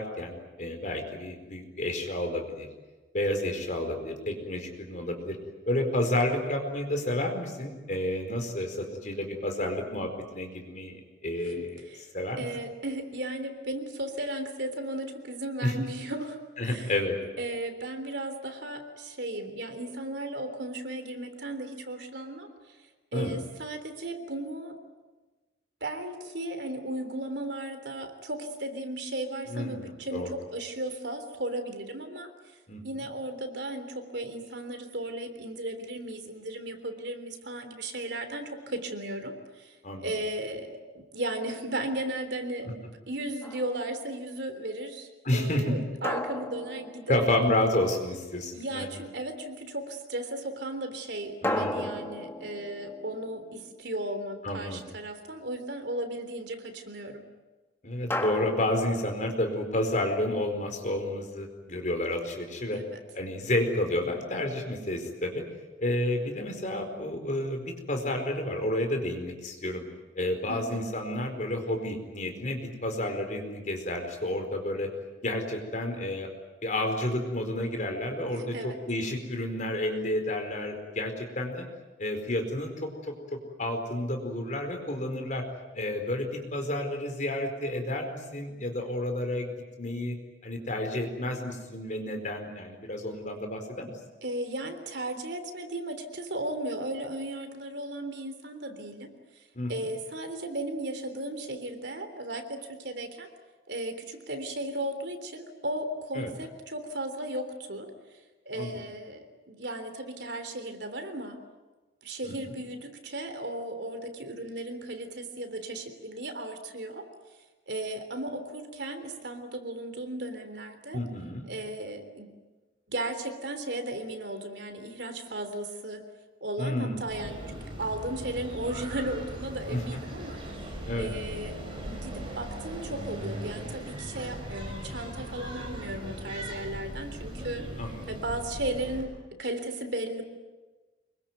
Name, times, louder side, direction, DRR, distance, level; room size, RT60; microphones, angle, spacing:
voice 1, 0.0-2.7 3.1-5.4 5.7-10.9 11.2-11.8 12.1-12.4 15.6-15.7 16.6-17.2 23.1-23.4 29.5-30.3 32.7-32.8 39.8-40.1 45.2-45.8 47.1-49.0 51.4-51.9 54.4-54.8 57.8-62.8 63.1-65.4 65.8-69.8 70.1-74.9 75.2-76.3 76.6-81.7 82.0-85.4 85.7-90.1 90.4-93.9 99.5-99.7 106.1-106.3 108.6-108.8 112.2-112.5 120.9-121.4 126.6-127.1 129.7-129.8 130.9-131.1 137.8-138.0, left 1 dB, 45° left, 4 dB, 4.6 m, -30 dB
voice 2, 11.4-12.1 12.4-16.4 16.7-16.9 17.4-22.8 23.1-24.8 25.8-32.3 32.8-47.5 48.5-57.3 62.7-63.0 70.5-70.8 78.4-78.8 94.2-99.1 99.7-103.3 103.7-107.9 108.5-111.4 112.0-117.1 117.7-121.0 121.5-122.3 122.9-126.0 126.4-130.4 130.9-137.6 138.1-140.2, right 1 dB, 75° right, 7 dB, 3.5 m, -35 dB
sound 1, 43.4-44.0 46.0-47.9 51.4-54.1 58.1-59.8, left 1 dB, 15° left, 1.4 m, -35 dB
sound 2, 127.1-139.0, right 1 dB, 30° right, 6.5 m, -39 dB
25.5 x 23.0 x 9.4 m, 1.2 s
head